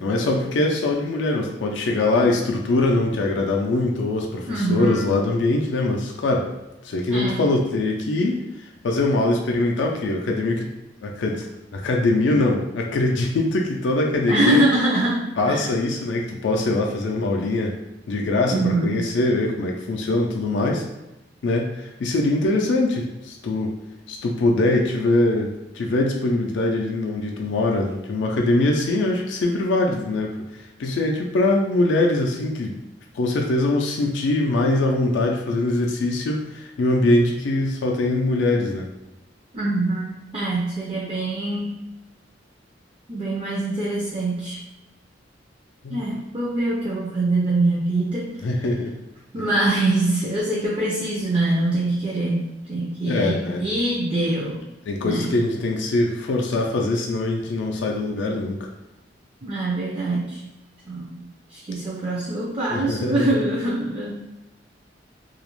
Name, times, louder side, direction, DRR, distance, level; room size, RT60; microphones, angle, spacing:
voice 1, 0.0-6.5 6.8-8.4 8.8-10.7 11.0-11.5 11.7-14.6 15.4-17.8 18.1-20.8 21.4-23.8 24.1-25.5 25.7-30.4 30.8-32.8 33.1-38.9 45.8-46.0 48.4-48.9 53.1-53.6 54.9-58.7 62.7-63.3, left 2 dB, 70° left, 1 dB, 0.4 m, -22 dB
voice 2, 4.5-5.1 7.1-7.5 14.0-15.2 15.5-15.7 18.3-19.0 39.5-41.8 43.1-44.6 45.9-48.3 49.3-54.6 55.0-55.3 59.4-60.4 60.9-61.2 61.5-64.1, right 1 dB, 25° right, -5 dB, 0.4 m, -24 dB
2.4 x 2.0 x 3.0 m, 0.95 s
head